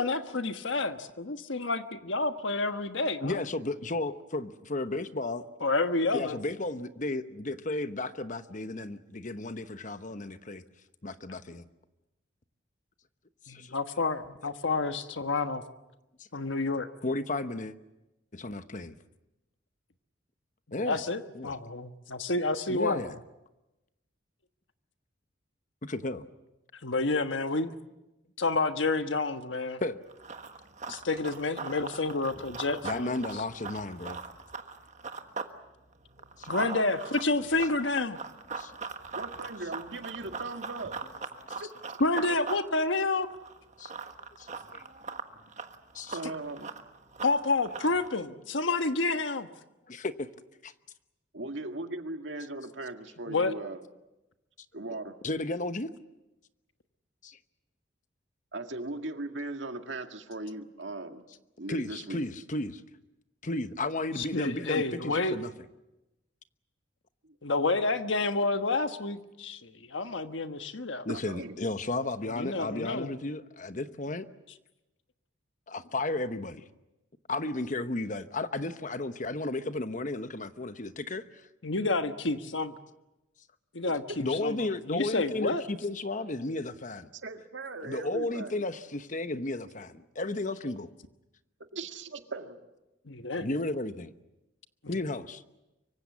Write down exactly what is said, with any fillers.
that pretty fast. It seems like y'all play every day. Huh? Yeah, so so for for baseball, or every other. Yeah, so baseball they they play back to back days, and then they give one day for travel, and then they play back to back again. How far? How far is Toronto from New York? Forty-five minutes. It's on a plane. Yeah, that's it. Yeah. Oh, I see. I see yeah. why. We could tell. But yeah, man, we. Talking about Jerry Jones, man. Sticking his middle finger up at Jets. That man that lost his mind, bro. Granddad, put your finger down. What finger? I'm giving you the thumbs up. Granddad, what the hell? Uh, Papa tripping. Somebody get him. we'll get we'll get revenge on the Panthers for what? you, uh, the water. Say it again, O G. I said, we'll get revenge on the Panthers for you. Um, please, please, please, please. I want you to beat them, beat them hey, fifty-six to nothing. The way that game was last week, shit, I might be in the shootout. Listen, yo, Schwab, I'll be honest. I'll be know. honest with you. At this point, I fire everybody. I don't even care who you guys. I, at this point, I don't care. I just want to wake up in the morning and look at my phone and see the ticker. You got to keep some. You gotta keep the only thing, the only thing that's keeping Schwab is me as a fan. The only thing that's staying is me as a fan. Everything else can go. Get rid of everything. Clean house.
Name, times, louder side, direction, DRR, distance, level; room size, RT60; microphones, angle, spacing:
voice 1, 0.0-3.4 5.6-6.4 13.5-15.6 16.3-16.9 20.8-23.1 26.8-27.7 28.4-29.8 30.9-33.2 36.5-38.2 42.0-43.3 47.2-49.5 53.3-53.5 64.2-65.4 67.4-71.0 72.3-73.1 81.6-82.7 83.7-84.6 84.9-85.6 93.1-93.5 94.8-95.0, left 3 dB, 80° left, 8 dB, 1.3 m, -29 dB
voice 2, 3.2-5.4 6.1-10.6 11.0-11.6 13.4-13.7 17.0-17.7 18.3-19.0 20.7-21.0 21.3-21.5 22.7-23.2 25.8-26.3 29.8-30.0 32.8-34.2 36.4-36.5 38.6-38.7 41.4-41.5 43.8-43.9 44.4-44.8 45.9-46.2 49.9-50.3 50.6-50.7 55.2-55.9 57.2-57.4 61.7-62.8 63.4-65.5 71.0-74.3 75.7-76.6 77.3-81.4 84.2-87.1 87.8-90.9 93.4-94.1 94.9-95.4, left 2 dB, 40° left, 11 dB, 1.0 m, -33 dB
Run, 30.1-35.5 35.9-48.1, right 4 dB, 40° right, 1.4 m, -41 dB
voice 3, 39.1-41.0 41.6-41.9 46.1-46.7 51.3-53.8 54.7-55.1 58.5-61.2 61.6-62.2 71.1-71.6 83.9-84.2 87.1-88.6 91.7-92.6, right 2 dB, 75° right, 6 dB, 1.9 m, -38 dB
25.0 x 24.0 x 7.4 m, 0.98 s
head